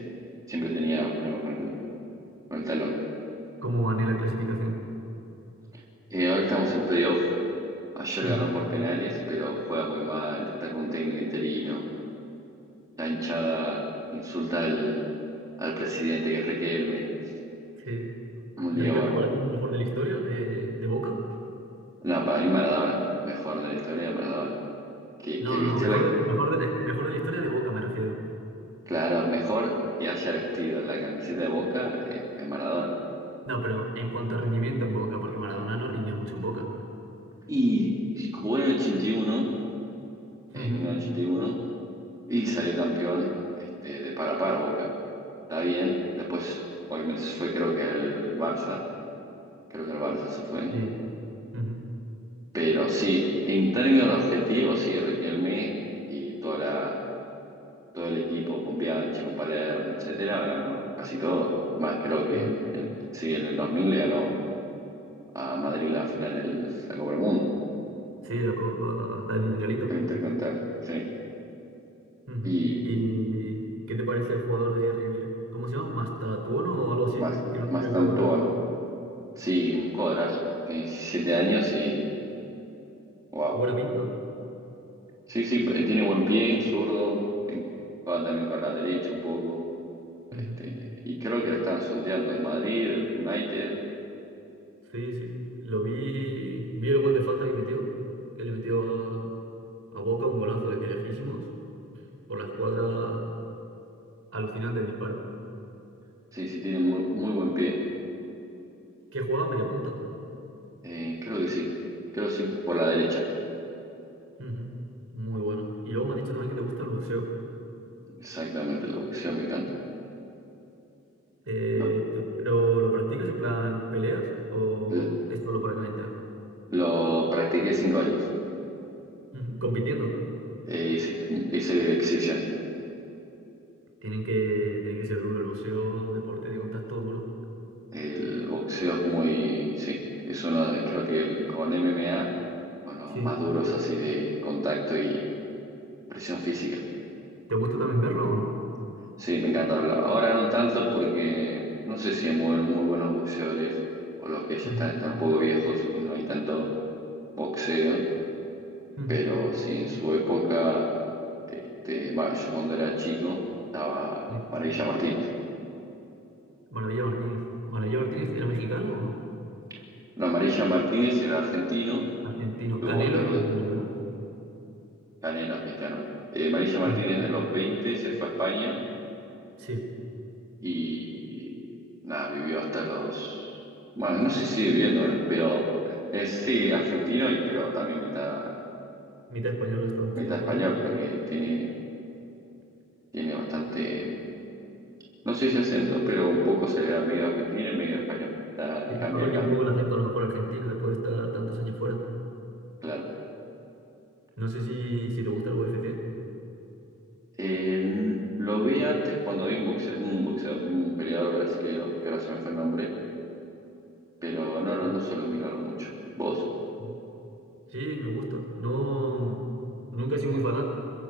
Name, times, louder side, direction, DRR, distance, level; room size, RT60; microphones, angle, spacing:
voice 1, 0.5-1.8 2.5-2.9 6.1-7.2 8.0-11.8 13.0-15.0 15.6-17.1 18.6-19.3 22.0-23.0 23.2-24.5 25.2-26.0 28.9-29.7 30.0-32.9 37.5-39.5 40.5-41.6 42.3-43.3 43.6-44.9 45.5-46.6 46.9-48.8 49.7-50.7 52.5-55.7 56.1-57.0 57.9-62.9 63.1-64.4 65.3-67.5 69.9-71.0 72.4-73.1 77.2-77.3 77.7-78.5 79.4-80.4 80.7-82.1 83.3-83.6 85.3-87.2 87.5-87.6 88.1-89.6 90.6-93.8 106.3-107.8 110.8-111.7 112.1-113.2 118.2-119.7 121.8-121.9 124.9-125.1 126.7-128.2 130.7-132.5 137.9-140.0 140.2-142.3 142.9-145.2 146.1-146.8 149.2-153.8 154.2-156.7 157.4-158.0 159.1-160.9 161.5-163.4 163.7-164.2 164.5-165.3 170.2-172.0 172.8-173.4 175.2-176.0 176.3-178.7 180.6-181.7 182.0-183.6 184.0-188.5 190.1-191.7 193.1-194.2 195.2-199.6 202.8-203.1 207.4-212.9 214.2-215.9 216.2-216.4, equal, 15° right, -3 dB, 3.8 m, -27 dB
voice 2, 3.6-4.8 8.2-8.5 17.8-18.1 18.7-21.2 25.4-28.2 33.5-36.7 40.5-40.8 50.7-50.9 51.5-51.8 62.4-62.5 68.2-69.9 72.3-72.6 72.8-73.6 73.9-78.4 83.5-84.1 90.3-90.6 94.9-97.9 98.4-99.3 99.9-101.4 102.3-103.2 104.3-105.2 109.1-110.0 114.4-114.7 115.1-117.3 121.5-126.1 129.3-130.1 134.0-137.3 143.1-143.3 147.5-148.5 154.6-154.9 159.0-159.2 164.3-164.4 166.7-169.2 172.2-173.9 176.9-177.1 179.6-179.9 189.3-190.6 198.9-202.0 204.4-206.0 216.8-217.0 217.7-219.4 219.9-220.7, right 1 dB, 75° right, 3 dB, 4.5 m, -29 dB
28.5 x 22.5 x 8.0 m, 2.9 s
head